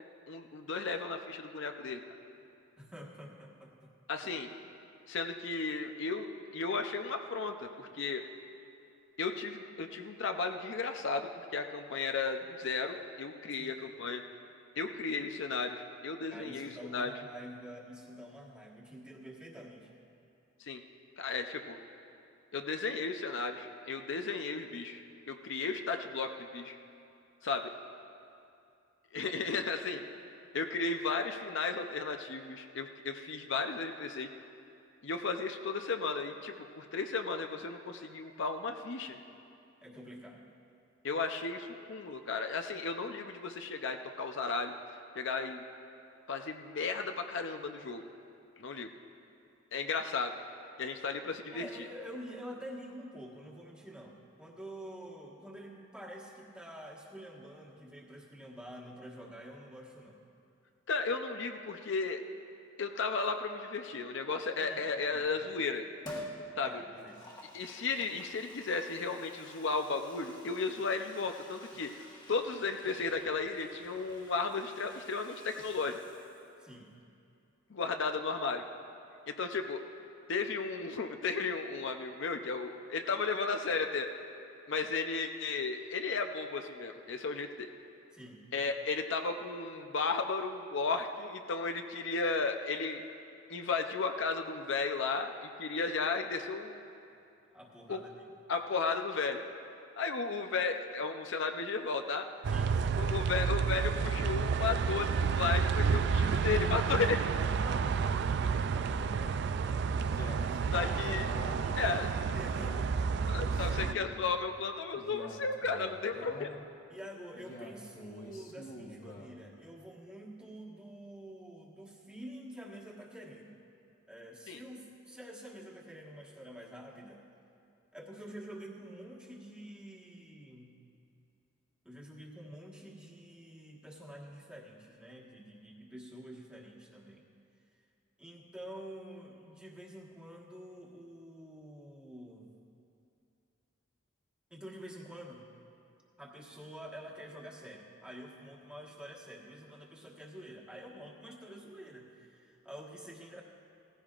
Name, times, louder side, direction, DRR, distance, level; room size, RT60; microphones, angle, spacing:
voice 1, 0.3-2.0 4.1-4.5 5.1-6.3 6.5-8.2 9.2-14.2 14.8-17.1 20.6-20.8 21.2-21.8 22.5-26.8 27.4-27.7 29.1-30.0 30.5-34.3 35.0-39.2 41.0-45.6 46.3-48.1 48.6-48.9 49.7-50.4 50.8-51.9 60.9-62.2 62.8-65.9 66.6-66.7 67.5-72.0 72.3-76.0 77.7-78.6 79.3-79.8 80.3-84.1 84.7-87.7 88.5-93.0 93.5-96.9 97.9-98.0 98.5-99.4 100.0-102.3 103.0-107.3 110.7-111.3 111.7-112.1 113.3-116.6 124.5-124.6, left 4 dB, 65° left, 5 dB, 0.6 m, -34 dB
voice 2, 2.8-3.9 13.5-13.7 16.3-19.9 39.8-40.5 51.5-60.2 64.6-64.8 65.1-65.2 66.6-67.2 76.6-76.9 88.1-88.5 97.5-98.3 102.5-103.0 107.4-111.0 111.6-112.8 116.9-123.6 124.1-127.2 127.9-130.8 131.8-137.2 138.2-142.5 144.5-145.5 146.2-153.4, equal, 5° right, -3 dB, 1.4 m, -48 dB
Liquid, 66.0-66.4 67.0-76.6 76.9-77.0, left 1 dB, 20° left, 1.2 m, -51 dB
sound 1, 102.4-113.9, right 5 dB, 60° right, 0.4 m, -30 dB
Male speech man speaking, 110.0-111.8 112.4-114.4 114.9-116.6 117.3-119.3, left 1 dB, 45° left, 1.2 m, -47 dB
18.0 x 15.5 x 2.5 m, 2.6 s
head